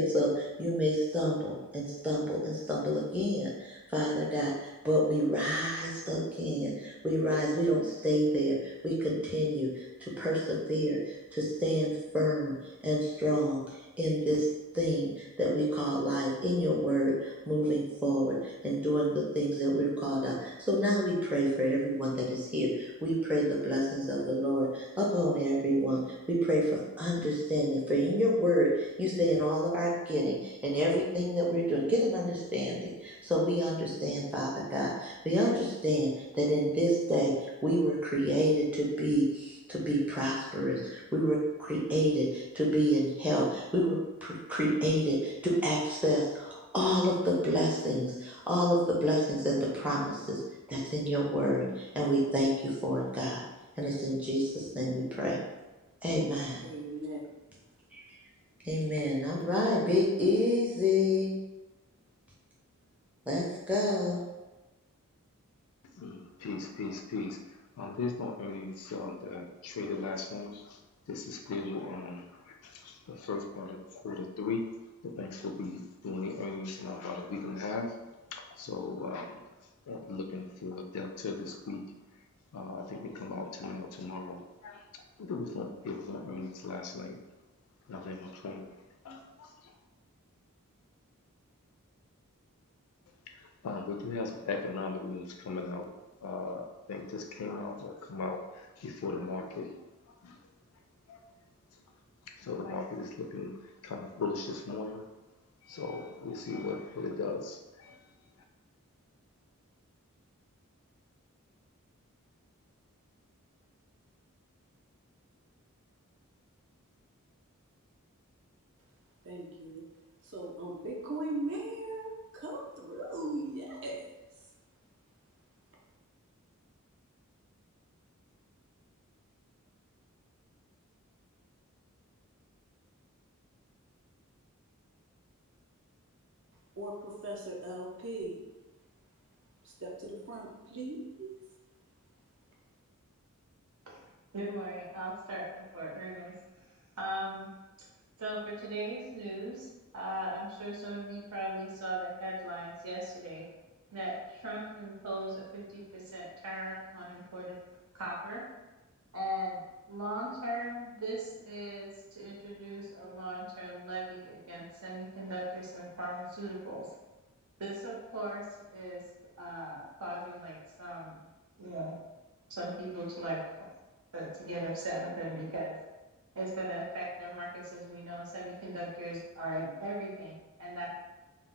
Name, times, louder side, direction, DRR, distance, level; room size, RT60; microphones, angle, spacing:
voice 1, 0.0-12.5 12.8-13.6 14.0-14.5 14.7-26.0 26.3-50.4 50.7-53.4 53.8-55.4 56.0-56.6 58.6-61.3 63.3-64.2, equal, 5° right, -5 dB, 0.5 m, -29 dB
voice 2, 56.6-57.2 119.2-119.9 120.2-124.1 136.8-138.4 139.6-141.4, right 2 dB, 55° right, -2 dB, 0.6 m, -39 dB
voice 3, 66.0-70.8 71.1-74.7 75.0-78.0 78.3-79.4 79.9-81.8 82.5-87.2 87.9-88.7 89.0-89.7 93.3-96.0 96.2-100.4 101.1-101.2 102.3-105.1 105.6-108.0, left 4 dB, 80° left, 4 dB, 0.4 m, -38 dB
voice 4, 144.3-146.3 147.0-147.5 148.2-149.7 149.9-153.5 153.9-157.6 157.9-158.4 159.1-159.6 159.9-166.9 167.6-168.4 168.7-169.0 169.4-171.2 171.6-171.9 172.5-173.4 174.1-175.7 176.3-180.9, right 1 dB, 80° right, -3 dB, 0.9 m, -38 dB
2.3 x 2.1 x 3.7 m, 1.1 s
head